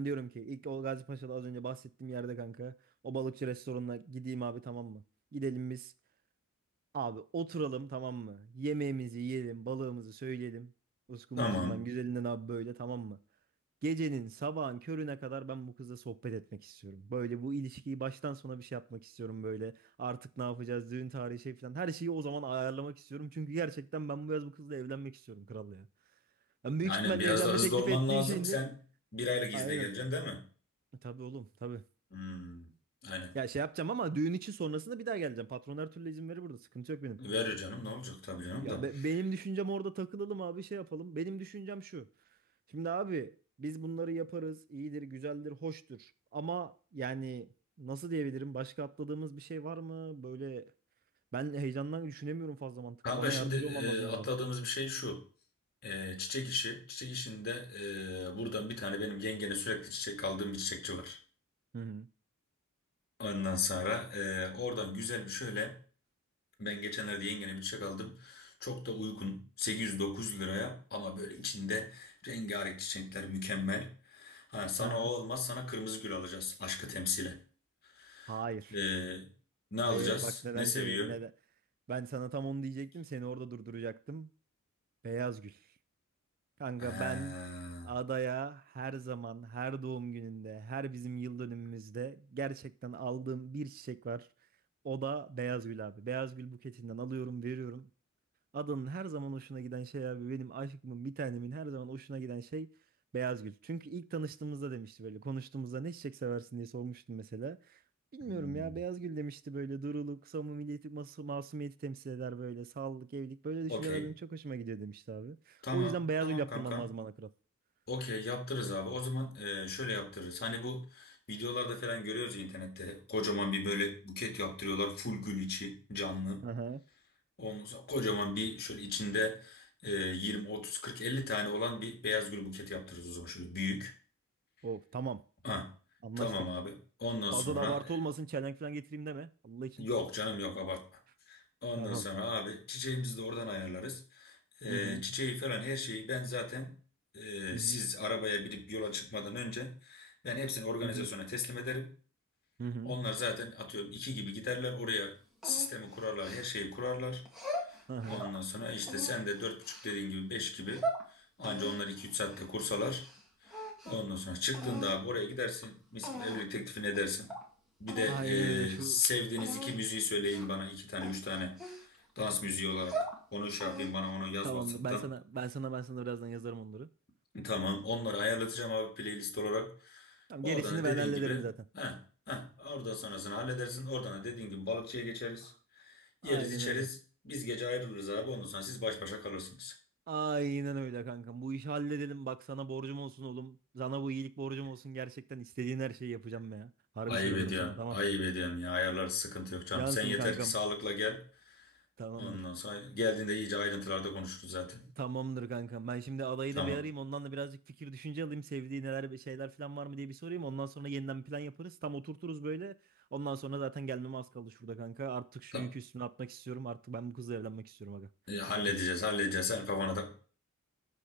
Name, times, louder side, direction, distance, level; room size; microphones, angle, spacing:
voice 1, 0.0-2.7 3.0-5.0 5.3-5.9 6.9-10.7 11.1-13.2 13.8-25.9 26.6-28.6 29.5-29.9 31.0-31.8 33.3-37.2 38.6-42.1 42.7-47.5 47.8-50.7 51.3-54.3 61.7-62.1 74.8-75.1 78.3-78.8 79.9-81.3 81.9-84.3 85.0-85.6 86.6-87.3 87.8-94.3 94.8-97.9 98.5-102.7 103.1-107.8 108.1-117.3 126.4-126.8 134.6-135.2 136.0-136.3 137.3-139.9 141.8-142.0 144.7-145.0 147.5-147.8 150.8-151.1 152.6-153.0 157.9-158.2 168.1-169.0 174.4-176.9 180.3-181.5 186.2-186.9 190.1-196.7 197.0-198.0 199.7-200.5 202.0-202.4 205.0-212.7 213.1-218.1, right 5 dB, 45° right, 0.3 m, -38 dB
voice 2, 11.4-11.8 26.8-28.7 29.1-30.4 32.1-32.7 33.0-33.3 37.2-38.8 53.0-55.2 55.8-61.2 63.2-65.8 66.6-77.4 78.0-78.3 78.7-79.3 79.7-81.2 86.8-88.0 108.2-108.8 113.7-114.0 115.6-116.8 117.9-126.4 127.4-133.9 135.4-135.7 136.2-138.0 139.8-140.8 141.3-144.4 144.6-146.7 147.1-151.9 152.8-155.1 155.4-157.2 158.0-160.8 161.4-163.0 163.9-167.3 167.8-171.6 172.2-173.0 173.3-175.1 177.3-180.1 180.4-181.4 181.7-182.0 182.3-185.5 185.9-187.0 187.2-189.7 197.1-201.2 201.5-201.6 202.2-204.9 206.5-206.8 215.5-215.7 218.3-220.1, left 3 dB, 45° left, 1.8 m, -36 dB
sound 1, 155.4-156.8 157.3-158.4 158.8-159.9 160.5-161.0 161.4-163.2 163.5-164.1 164.5-165.0 165.6-165.7 166.0-166.6 166.9-167.0 167.3-167.4 167.9-168.3 168.6-168.8 169.4-169.8 170.2-170.6 171.0-172.2 172.7-173.2 173.6-174.1, equal, ahead, 2.3 m, -40 dB
11.5 x 4.3 x 5.0 m
head